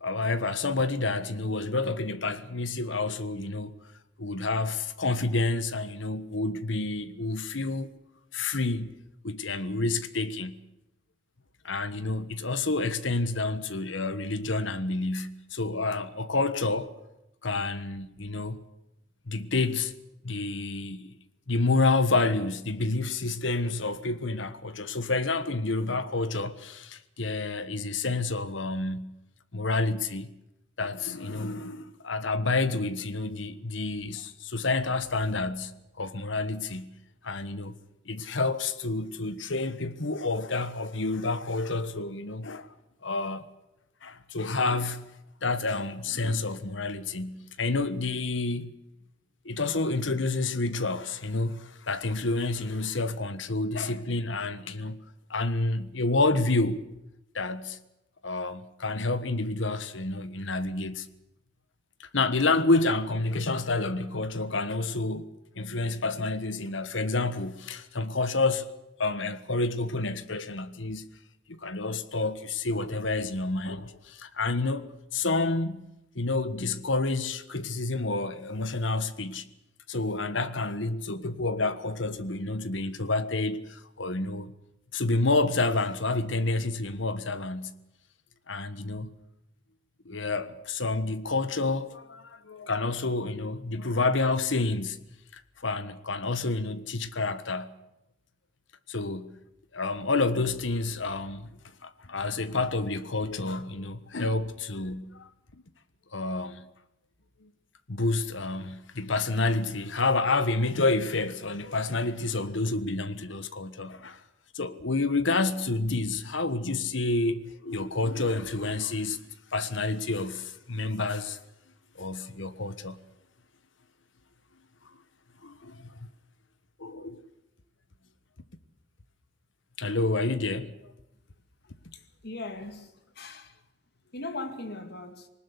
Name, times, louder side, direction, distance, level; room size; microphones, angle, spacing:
voice 1, 0.0-3.7 4.2-7.9 8.3-8.9 9.2-10.6 11.6-16.9 17.4-18.6 19.3-19.9 20.2-21.1 21.5-29.2 29.5-30.3 30.8-37.0 37.2-37.7 38.0-42.7 43.0-43.5 44.0-45.1 45.4-48.7 49.4-55.0 55.3-56.8 57.3-57.8 58.2-61.1 62.0-65.3 65.5-68.7 69.0-71.1 71.5-75.8 76.1-79.4 79.9-84.5 84.9-87.8 88.5-89.1 90.0-95.0 95.3-97.7 98.9-99.4 99.7-101.5 101.8-105.6 106.1-106.7 107.4-107.5 107.9-114.2 114.5-119.2 119.5-121.4 121.9-123.0 125.4-126.1 126.8-127.2 129.8-130.7, left 3 dB, 75° left, 1.4 m, -29 dB
voice 2, 131.9-133.6 134.1-135.3, left 2 dB, 55° left, 2.3 m, -39 dB
20.5 x 19.5 x 8.3 m
head